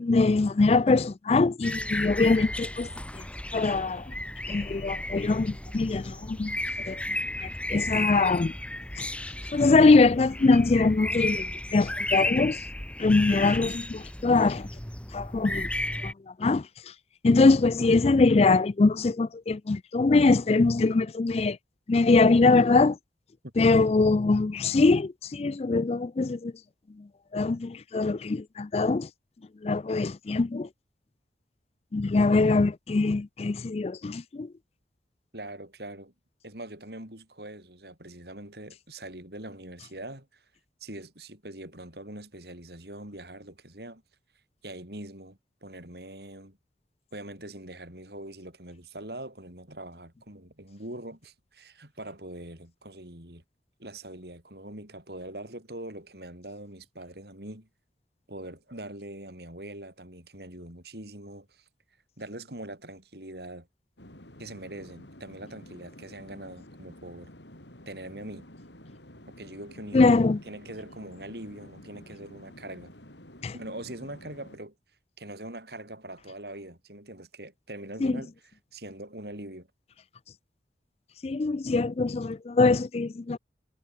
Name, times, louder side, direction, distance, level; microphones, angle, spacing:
voice 1, 0.0-2.9 3.2-3.3 3.5-4.1 4.5-6.6 6.9-7.0 7.4-8.5 9.0-9.1 9.5-12.6 13.0-14.7 15.1-15.7 16.0-16.1 16.4-16.6 17.2-21.6 21.9-23.0 23.6-26.5 27.3-29.1 29.6-30.7 31.9-34.5 69.9-70.4 73.4-73.5 78.0-78.2 81.2-83.4, left 3 dB, 35° left, 0.4 m, -23 dB
sound 1, 1.6-16.1, left 1 dB, 5° left, 2.1 m, -34 dB
voice 2, 35.3-36.1 36.4-40.4 40.8-44.0 44.6-46.6 47.1-53.4 53.8-57.7 58.3-61.6 62.2-63.7 64.4-67.3 67.9-68.5 69.4-72.9 73.5-74.7 75.2-79.7, right 1 dB, 65° right, 7.9 m, -42 dB
sound 2, 64.0-74.6, left 1 dB, 85° left, 7.3 m, -50 dB
head